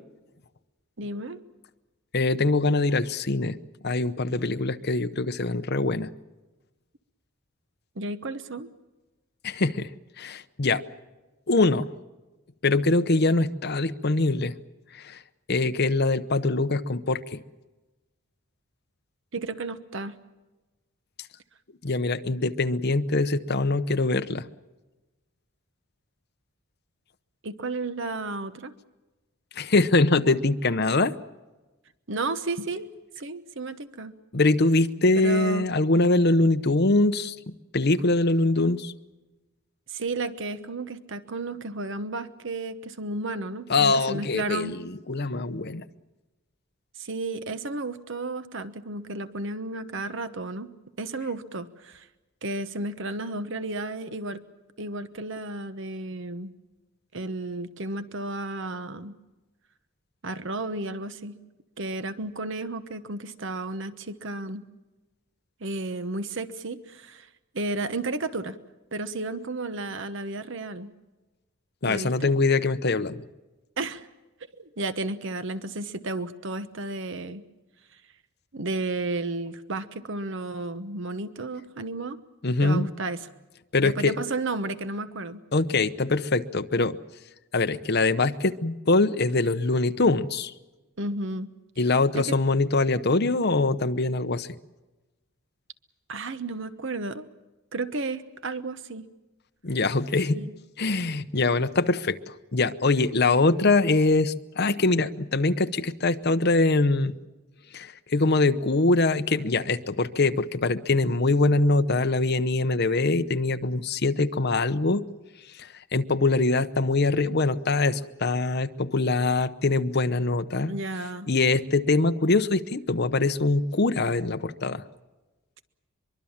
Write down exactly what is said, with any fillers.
Dime. Eh, tengo ganas de ir al cine. Hay un par de películas que yo creo que se ven re buenas. ¿Y ahí cuáles son? Ya, uno, pero creo que ya no está disponible, eh, que es la del Pato Lucas con Porky. Yo creo que no está. Ya, mira, independiente de ese estado, no quiero verla. ¿Y cuál es la otra? ¿No te tinca nada? No, sí, sí, sí, sí me tinca. Pero ¿y tú viste Pero alguna vez los Looney Tunes? ¿Películas de los Looney Tunes? sí, la que es como que está con los que juegan básquet, que son humanos, ¿no? Como que se Oh, qué mezclaron. película más buena. Sí, esa me gustó bastante, como que la ponían a cada rato, ¿no? Esa me gustó, que se mezclan las dos realidades, igual, igual que la de el quien mató a, a Robbie, algo así, que era un conejo que conquistaba a una chica eh, muy sexy, era en caricatura, pero se iban como a la, a la vida real. No, ¿La esa no viste? tengo idea de qué me estáis hablando. Ya tienes que verla, entonces si te gustó esta de del básquet con los monitos animados, te va a Ujú. gustar eso. Pero es Después te paso que, el nombre, que no me acuerdo. ok, está perfecto, pero, a ver, es que la de básquetbol es de los Looney Tunes. Ujú. ¿Y la otra Es son que, monitos aleatorios o también algo así? ay, no me acuerdo. Creo que es algo así. Ya, ok. Ya, bueno, está perfecto. Ya, oye, la otra es. Ah, es que mira, también caché que está esta otra de. mm, que como de cura. Que, ya, esto, ¿por qué? Porque pare- tiene muy buenas notas. La vi en I M D B y tenía como un siete coma algo. En popularidad está muy arriba. Bueno, está eso, está, es popular, tiene buena nota. Ya. Y este tema curioso, distinto, pues aparece un cura en la portada.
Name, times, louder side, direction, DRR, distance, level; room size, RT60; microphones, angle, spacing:
voice 1, 1.0-1.4 8.0-8.7 19.3-20.1 27.4-28.7 32.1-32.9 33.2-34.1 35.2-35.7 39.9-44.7 47.0-50.7 51.0-52.1 52.4-54.4 54.8-56.5 57.1-59.1 60.2-61.4 61.8-64.6 65.6-67.3 67.5-68.6 68.9-70.9 71.9-72.3 73.8-74.1 74.6-77.4 78.5-82.2 82.6-83.3 83.8-85.4 91.0-91.5 92.1-92.3 96.1-97.3 97.7-99.1 100.3-100.5 120.6-121.3, right 2 dB, 60° right, 11 dB, 1.1 m, -33 dB
voice 2, 2.1-3.6 3.8-6.1 9.4-9.9 10.2-10.8 11.5-11.9 12.6-14.5 14.9-15.2 15.5-17.4 21.8-24.5 29.6-31.1 34.3-37.4 37.7-38.9 43.7-45.8 71.8-73.2 82.4-82.9 83.7-84.1 85.5-87.0 87.5-90.5 91.8-94.5 99.6-100.4 100.8-107.1 107.7-115.0 115.6-120.7 121.3-124.8, left 3 dB, 50° left, 9 dB, 0.9 m, -23 dB
23.5 x 23.0 x 7.3 m, 1.1 s
head